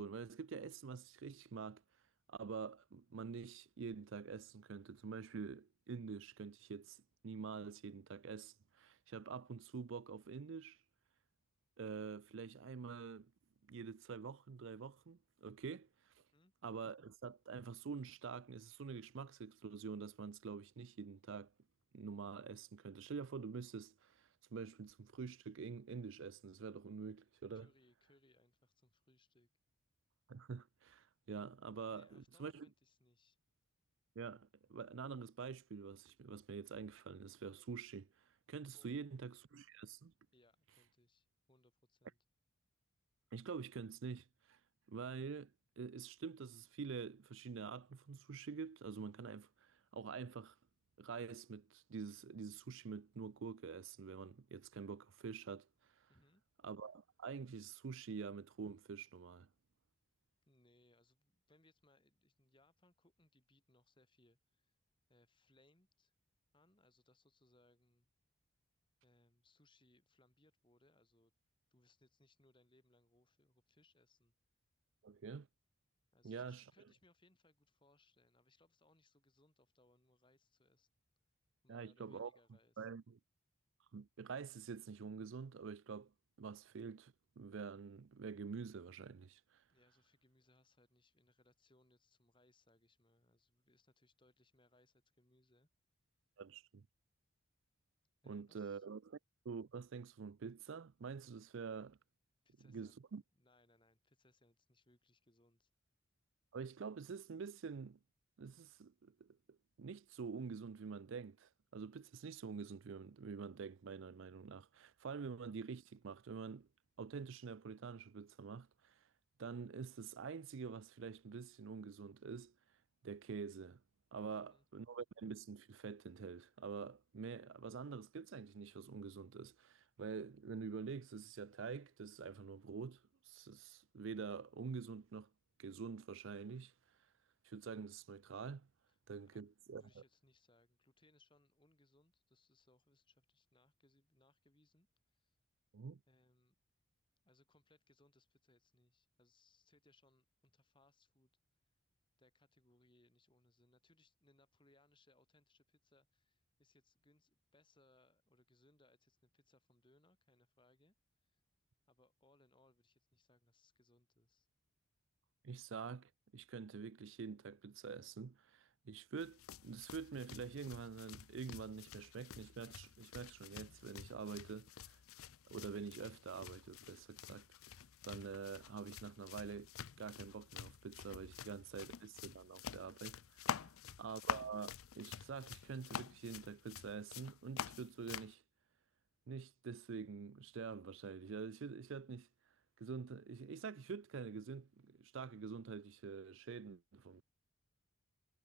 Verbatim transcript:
Weil es gibt ja Essen, was ich richtig mag, aber man nicht jeden Tag essen könnte. Zum Beispiel Indisch könnte ich jetzt niemals jeden Tag essen. Ich habe ab und zu Bock auf Indisch, äh, vielleicht einmal jede zwei Wochen, drei Wochen, okay. Mhm. Aber es hat einfach so einen starken, es ist so eine Geschmacksexplosion, dass man es, glaube ich, nicht jeden Tag normal essen könnte. Stell dir vor, du müsstest zum Beispiel zum Frühstück in- Indisch essen. Das wäre doch unmöglich, oder? Curry, Curry einfach zum Frühstück. Ja, Nee, aber auf zum Dauer Beispiel, könnte ich es nicht. ja, ein anderes Beispiel, was ich, was mir jetzt eingefallen ist, wäre Sushi. Könntest du Oh, jeden Tag Sushi essen? ja, könnte ich. hundert Prozent. Ich glaube, ich könnte es nicht, weil äh, es stimmt, dass es viele verschiedene Arten von Sushi gibt. Also man kann einfach auch einfach Reis mit dieses, dieses Sushi mit nur Gurke essen, wenn man jetzt keinen Bock auf Fisch hat. Mhm. Aber eigentlich ist Sushi ja mit rohem Fisch normal. Nee, also wenn wir jetzt mal in Japan gucken, die bieten auch sehr viel äh, flamed an, also dass sozusagen ähm, Sushi flambiert wurde. Also du wirst jetzt nicht nur dein Leben lang roh, roh Fisch essen. Okay. Also Ja, Sushi könnte ich mir auf jeden Fall gut vorstellen, aber ich glaube, es ist auch nicht so gesund auf Dauer nur Reis zu essen. ja, Mehr ich oder glaube auch, weniger Reis. weil Reis ist jetzt nicht ungesund, aber ich glaube, was fehlt, wären, wäre Gemüse wahrscheinlich. Ja, so viel Gemüse hast du halt nicht in Relation jetzt zum Reis, sage ich mal. Also ist natürlich deutlich mehr Reis als Gemüse. Ja, das stimmt. Ähm, Und äh, was, was denkst du, was denkst du von Pizza? Meinst du, das wäre Pizza ist ja. gesund? Nein, nein, nein. Pizza ist ja jetzt nicht wirklich gesund. Aber ich glaube, es ist ein bisschen, es ist äh, nicht so ungesund, wie man denkt. Also Pizza ist nicht so ungesund, wie man, wie man denkt, meiner Meinung nach. Vor allem, wenn man die richtig macht. Wenn man authentische neapolitanische Pizza macht, dann ist das Einzige, was vielleicht ein bisschen ungesund ist, der Käse. Aber Mhm. nur wenn er ein bisschen viel Fett enthält. Aber mehr, was anderes gibt es eigentlich nicht, was ungesund ist. Weil, wenn du überlegst, das ist ja Teig, das ist einfach nur Brot. Es ist weder ungesund noch gesund wahrscheinlich. Ich würde sagen, das ist neutral. Dann Ah, gibt's, äh, würde ich jetzt nicht sagen. Gluten ist schon ungesund. Das ist auch wissenschaftlich nachgese- nachgewiesen. Mhm. Ähm, also komplett gesund ist Pizza jetzt nicht. Also es zählt ja schon unter Fast Food der Kategorie nicht ohne Sinn. Natürlich eine napoleonische, authentische Pizza ist jetzt günst besser oder gesünder als jetzt eine Pizza vom Döner, keine Frage. Aber all in all würde ich jetzt nicht sagen, dass es gesund ist. Ich sag, ich könnte wirklich jeden Tag Pizza essen. Ich würde, das wird mir vielleicht irgendwann, irgendwann nicht mehr schmecken. Ich merke, ich merke schon jetzt, wenn ich arbeite oder wenn ich öfter arbeite, besser gesagt, dann äh, habe ich nach einer Weile gar keinen Bock mehr auf Pizza, weil ich die ganze Zeit esse dann auf der Arbeit. Aber ich sag, ich könnte wirklich jeden Tag Pizza essen und ich würde sogar nicht, nicht deswegen sterben wahrscheinlich. Also ich würde ich werd nicht gesund, ich, ich sag, ich würde keine gesund, starke gesundheitliche Schäden davon.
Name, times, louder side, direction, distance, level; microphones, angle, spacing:
voice 1, 0.0-1.8 2.3-10.8 11.8-13.3 13.7-16.2 16.6-21.5 21.9-27.7 30.3-32.7 34.2-38.1 38.5-40.1 43.3-44.6 44.9-50.6 51.0-55.7 56.0-56.1 56.6-59.5 75.0-75.5 76.2-76.6 81.7-82.3 82.8-83.2 83.9-86.1 86.4-89.6 96.4-96.9 98.3-99.2 99.4-102.0 102.6-103.2 106.5-108.0 108.4-109.3 109.8-116.7 117.0-119.0 119.4-122.5 123.0-123.8 124.1-135.3 135.6-136.7 137.4-138.7 139.1-140.0 145.7-146.0 165.4-175.0 175.5-177.5 178.0-179.7 180.0-183.7 184.0-188.4 189.3-192.3 192.8-197.2, right 5 dB, 60° right, 0.4 m, -47 dB
voice 2, 27.5-29.5 31.8-33.4 38.7-39.1 40.3-42.2 56.1-56.4 60.4-64.7 65.1-66.1 66.5-68.1 69.0-71.3 71.7-74.3 76.1-80.9 81.6-82.9 89.7-95.7 98.2-98.8 102.4-103.0 103.3-105.7 124.3-124.6 138.9-139.0 139.3-139.4 139.8-145.4 146.1-146.6 147.2-151.3 152.2-160.9 161.2-161.4 161.9-164.5 183.6-184.0, left 2 dB, 20° left, 2.8 m, -72 dB
sound 1, 169.2-188.3, left 8 dB, 80° left, 0.5 m, -48 dB
head